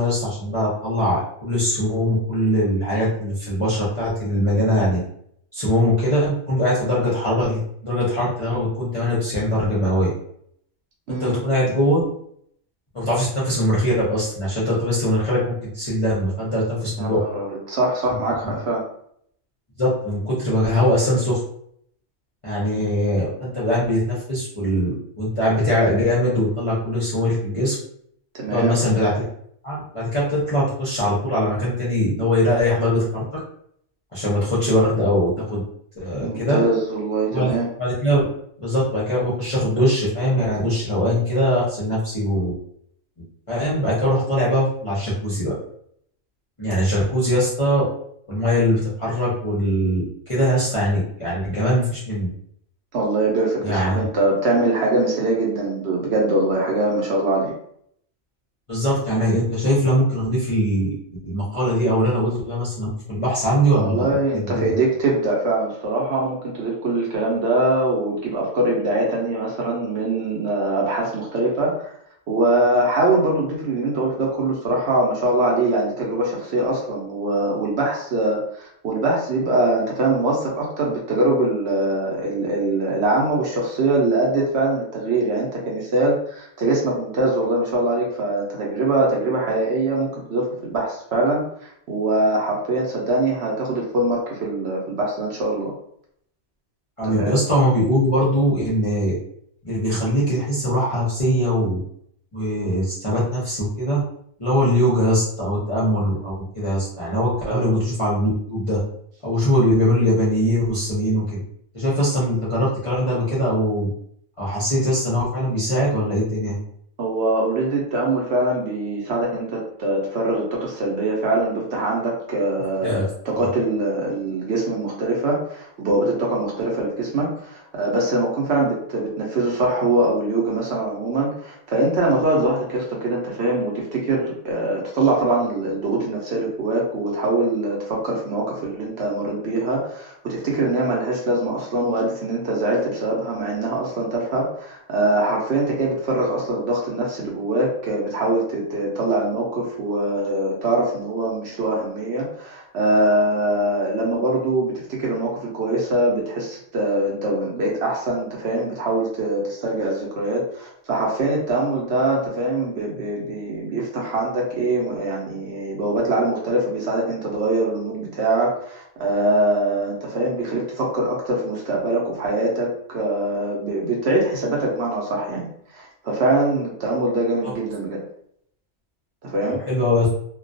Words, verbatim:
بس عشان بقى اطلع كل السموم وكل الحاجات اللي في البشره بتاعتي اللي مليانه يعني سموم وكده، بكون قاعد في درجه حراره درجه حراره الهواء بتكون ثمانية وتسعين درجه مئويه. انت إمم. بتكون قاعد جوه ما بتعرفش تتنفس من مناخيرك اصلا، عشان انت لو تنفس من مناخيرك ممكن تسيل دم، فانت بتتنفس يا من بقك. نهار أبيض! صح، صح، معاك حق فعلًا. بالظبط، من كتر ما الهواء اصلا سخن يعني. انت قاعد بتتنفس وال... وانت قاعد بتعرق جامد وتطلع كل السموم اللي في الجسم. تقعد تمام. مثلا بتاع تلت ساعة، بعد كده بتطلع تخش على طول على مكان تاني اللي هو يريح درجة حرارتك، عشان ما تاخدش برد أو تاخد آه، كده. ممتاز والله، وبعد تمام. بعد كده بالظبط بعد كده بخش آخد دش، فاهم يعني، دش روقان كده أغسل نفسي و فاهم. بعد كده أروح طالع بقى على الجاكوزي بقى. يعني الجاكوزي يا اسطى، المية اللي بتتحرك وال كده يا اسطى، يعني يعني كمان مفيش منه والله بيرفكت يا صاحبي، يعني. انت بتعمل حاجة مثالية جدا، ب- بجد والله حاجة ما شاء الله عليك. بالظبط، يعني أنت شايف لو ممكن أضيف ال- المقالة دي أو اللي أنا قلته ده مثلا في البحث عندي، ولا والله إيه انت في الدنيا؟ ايديك تبدع فعلا الصراحة، ممكن تضيف كل الكلام ده وتجيب افكار ابداعية تانية مثلا من آه، ابحاث مختلفة. وحاول برضو تضيف اللي انت قلته ده كله، الصراحة ما شاء الله عليه، يعني دي تجربة شخصية اصلا. و- والبحث والبحث بيبقى انت فاهم موثق اكتر بالتجارب ال- ال- ال- العامة والشخصية اللي ادت فعلا للتغيير. يعني انت كمثال، انت جسمك ممتاز والله ما شاء الله عليك، فانت تجربة تجربة حقيقية ممكن تضيفها في البحث فعلا. وحرفيا صدقني هتاخد الفول مارك في ال- في البحث ده ان شاء الله. انت حبيبي يا فاهم. اسطى، هما بيقولوا برضو ان اللي بيخليك تحس براحه نفسيه و... وثبات نفسي وكده، اللي هو اليوجا يا اسطى او التامل او كده يا اسطى. يعني هو الكلام اللي بتشوفه على اليوتيوب ده، او بشوفه اللي بيعملوا اليابانيين والصينيين وكده. انت شايف اصلا، انت جربت الكلام ده قبل كده، او او حسيت اصلا ان هو فعلا بيساعد، ولا ايه الدنيا؟ هو اوريدي التأمل فعلا بيساعدك ان انت ت- تفرغ الطاقة السلبية فعلا، وبيفتح عندك آه، اكتئاب. طاقات ال- الجسم المختلفة وبوابات الطاقة المختلفة اللي في جسمك. آه، بس لما تكون فعلا بت- بتنفذه صح، هو او اليوجا مثلا عموما. فانت لما تقعد لوحدك يا اسطى كده انت فاهم وتفتكر، آه، تطلع طبعا ال- الضغوط النفسية اللي جواك، وتحاول تفكر في المواقف اللي انت مريت بيها، وتفتكر ان هي ملهاش لازمة اصلا، وادت ان انت زعلت بسببها مع انها اصلا تافهة. آه، حرفيا انت كده بتفرغ اصلا الضغط النفسي اللي جواك، آه، بتحاول تت- تطلع الموقف وتعرف ان هو مش له اهمية. آه لما برضو بتفتكر المواقف الكويسة بتحس ت- انت بقيت احسن، انت فاهم، بتحاول ت- تسترجع الذكريات. فحرفيا التأمل ده انت فاهم بي بي بي بيفتح عندك ايه م- يعني بوابات لعالم مختلفة، بيساعدك انت تغير المود بتاعك. آه انت فاهم بيخليك تفكر اكتر في مستقبلك وفي حياتك، آه ب- بتعيد حساباتك بمعنى صح يعني. ففعلا التأمل ده جامد جدا بجد. انت طب فاهم. حلو قوي.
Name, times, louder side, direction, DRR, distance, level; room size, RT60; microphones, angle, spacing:
voice 1, 0.0-5.0 5.5-10.1 11.1-12.0 12.9-17.2 19.8-21.4 22.4-27.7 28.5-29.1 29.6-33.2 34.1-35.6 36.0-36.6 37.3-37.5 37.8-38.2 38.6-42.5 43.5-45.5 46.6-47.8 48.3-50.0 50.3-52.3 53.6-54.1 58.7-60.9 61.2-64.7 97.0-99.2 99.6-101.8 102.3-104.0 104.4-108.8 109.2-111.4 111.7-113.9 114.4-116.6 122.8-123.0 123.4-123.5 177.4-177.5 179.7-180.1, equal, 40° left, -9 dB, 0.5 m, -21 dB
voice 2, 11.1-11.4 17.0-18.8 28.3-28.8 36.2-37.7 52.9-57.5 63.8-71.9 72.3-91.4 91.9-95.7 97.2-97.4 107.4-107.8 117.0-175.5 175.7-178.0 179.2-179.6, right 2 dB, 60° right, -2 dB, 0.8 m, -23 dB
2.2 x 2.2 x 2.5 m, 0.68 s
omnidirectional pair, 1.4 m